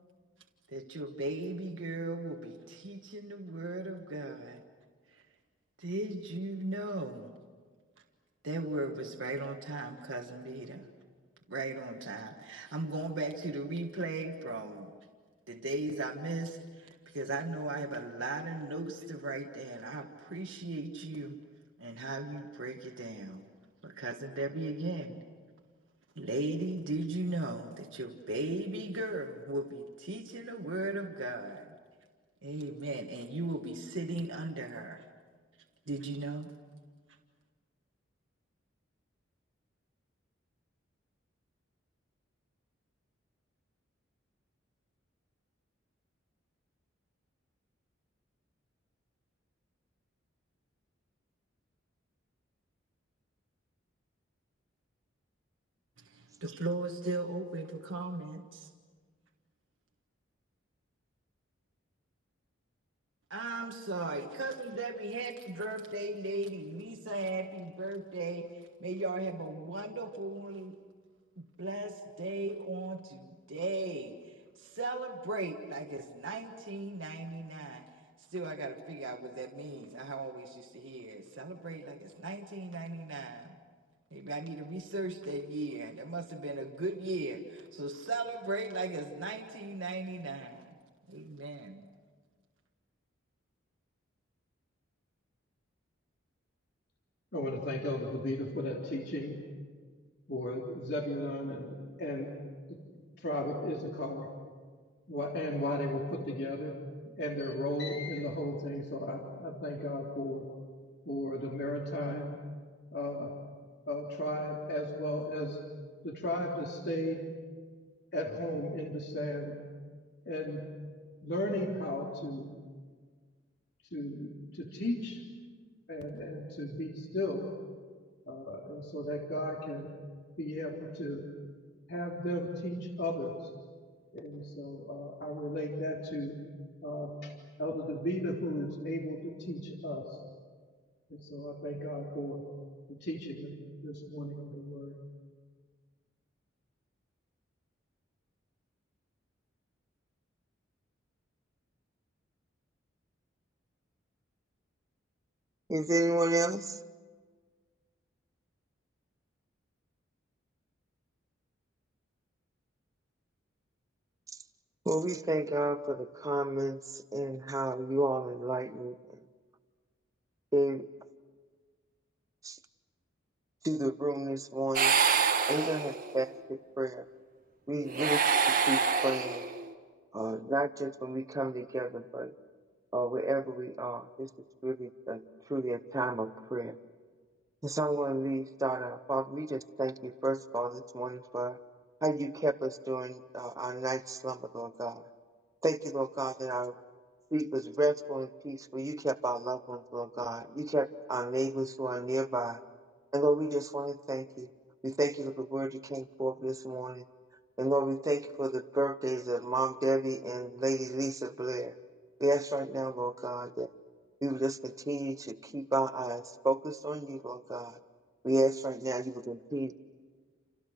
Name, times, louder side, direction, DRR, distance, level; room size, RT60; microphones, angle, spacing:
voice 1, 0.7-4.6 5.1-5.2 5.8-7.3 8.4-10.9 11.5-14.9 15.5-21.4 21.8-23.4 23.8-25.2 26.1-31.7 32.4-35.1 35.9-36.5 56.0-58.7 63.3-70.8 71.4-77.8 78.3-83.6 84.1-90.7 91.1-91.8, right 2 dB, 75° right, 2 dB, 1.6 m, -37 dB
voice 2, 97.3-99.4 100.3-102.3 102.7-102.8 103.2-104.3 105.1-106.8 107.2-110.5 111.1-112.4 112.9-113.3 113.9-115.6 116.0-117.2 118.1-119.6 120.3-120.7 121.2-122.5 123.9-125.2 125.9-127.5 128.3-129.9 130.4-131.2 131.9-133.5 134.1-136.4 136.8-137.3 137.6-140.2 141.1-142.4 142.9-143.5 143.8-145.0, left 1 dB, 55° left, 0 dB, 3.5 m, -35 dB
voice 3, 155.7-156.8 164.9-169.0 170.5-170.9 172.4-172.6 173.6-174.9 175.5-177.1 177.7-178.2 178.7-179.5 180.1-182.3 182.9-184.3 184.6-185.2 185.5-186.8 187.6-191.6 192.0-195.0 195.6-196.7 197.3-202.6 203.1-204.5 204.8-207.0 207.6-211.7 212.2-213.7 214.2-217.8 218.2-219.7, right 1 dB, 15° right, 13 dB, 0.7 m, -32 dB
sound 1, 174.7-176.2 177.8-179.7, right 5 dB, 45° right, 1.6 m, -27 dB
29.0 x 29.0 x 6.5 m, 1.5 s
head